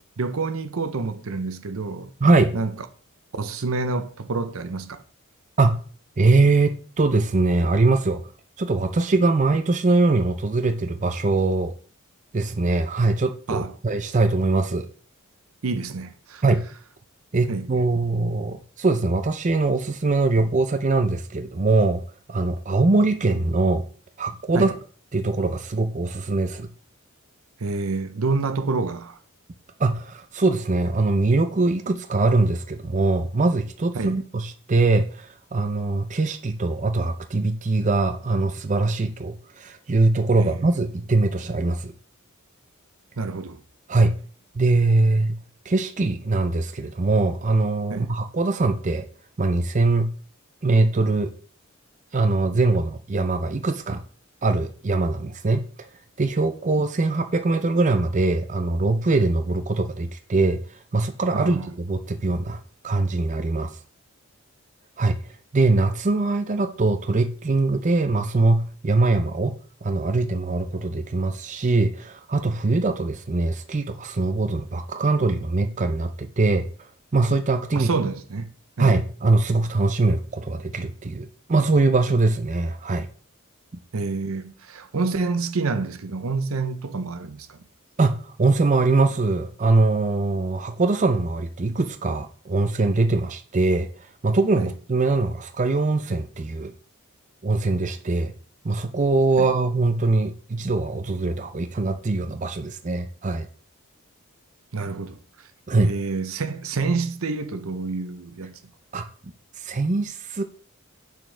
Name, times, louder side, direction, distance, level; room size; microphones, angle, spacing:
voice 1, 0.2-2.1 2.5-2.7 3.3-5.0 13.5-13.7 15.6-16.4 17.5-17.7 24.5-24.7 27.6-29.2 33.9-34.2 40.4-40.6 43.2-43.6 47.9-48.1 61.3-61.7 77.7-79.0 83.9-87.6 94.6-94.7 99.4-99.5 104.7-105.5 105.7-108.6, right 4 dB, 70° right, 0.7 m, -28 dB
voice 2, 2.2-2.5 5.6-5.8 6.2-8.2 8.6-11.7 12.3-14.9 16.4-16.6 17.3-22.0 22.3-23.8 24.2-24.8 25.1-26.7 29.8-41.9 43.9-44.1 44.5-45.4 45.7-49.0 49.4-50.1 50.6-51.3 52.1-54.0 54.4-55.9 56.2-63.7 65.0-65.2 65.5-69.5 69.8-76.7 77.1-77.9 78.8-83.1 88.0-93.9 94.2-96.7 97.4-98.3 98.6-103.5 105.7-105.9 108.9-110.4, right 3 dB, 35° right, 0.5 m, -22 dB
6.6 x 6.2 x 3.4 m
head